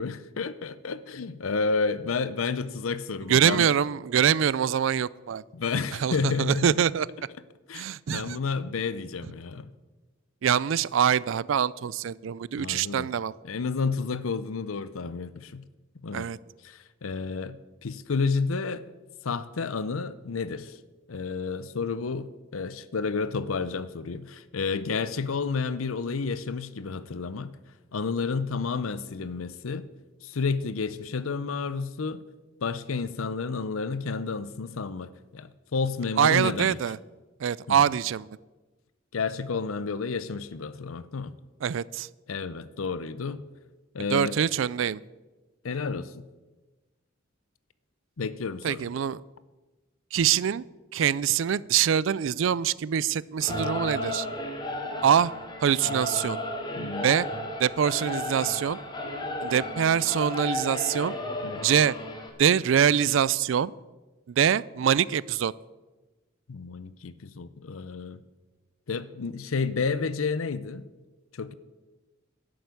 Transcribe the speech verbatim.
Ee, ben, bence tuzak soru bu. Ben, Göremiyorum. Göremiyorum o zaman yok madem. ben, ben buna B diyeceğim ya. Yanlış A'ydı abi. Anton sendromuydu. üç üçten Aynen. devam. En azından tuzak olduğunu doğru tahmin etmişim. Evet. Evet. Ee, psikolojide sahte anı nedir? Ee, soru bu. Ee, şıklara göre toparlayacağım soruyu. Ee, gerçek olmayan bir olayı yaşamış gibi hatırlamak, anıların tamamen silinmesi, sürekli geçmişe dönme arzusu, başka insanların anılarını kendi anısını sanmak. Yani false memory A ya da ne D demek? de. Evet Hı. A diyeceğim ben. Gerçek olmayan bir olayı yaşamış gibi hatırlamak değil mi? Evet. Evet, doğruydu. Ee, dört üç öndeyim. helal olsun. Bekliyorum soruyu. Peki bunu kişinin kendisini dışarıdan izliyormuş gibi hissetmesi durumu nedir? A. Halüsinasyon. B. Depersonalizasyon. Depersonalizasyon. C. Derealizasyon. D. Manik epizod. Manik epizod. Ee, de, şey B ve C neydi? Çok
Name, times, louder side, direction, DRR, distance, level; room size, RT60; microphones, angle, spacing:
voice 1, 0.0-3.7 5.5-6.7 7.7-9.7 12.6-13.1 13.4-15.6 16.0-16.3 16.6-18.8 19.2-20.8 21.1-27.5 27.9-29.9 30.2-32.2 32.6-36.8 37.7-37.8 39.1-41.3 42.3-43.4 43.9-44.4 45.6-46.2 48.2-48.8 56.8-57.1 61.4-61.7 66.5-68.2 68.9-70.9 71.3-71.5, left 4 dB, 85° left, 15 dB, 0.6 m, -31 dB
voice 2, 3.3-5.4 5.9-7.1 7.7-8.4 10.4-13.3 16.1-16.4 36.2-37.0 37.4-38.3 41.6-42.1 44.1-45.0 48.6-49.2 50.1-50.6 50.9-54.3 55.0-55.3 55.6-56.4 57.0-57.3 57.6-58.8 59.4-61.1 61.6-61.9 62.4-63.7 64.3-65.5, right 8 dB, 65° right, 22 dB, 0.4 m, -24 dB
Singing / Musical instrument, 53.4-62.3, left 1 dB, 20° left, 1.7 m, -33 dB
11.5 x 7.9 x 8.3 m, 1.2 s
head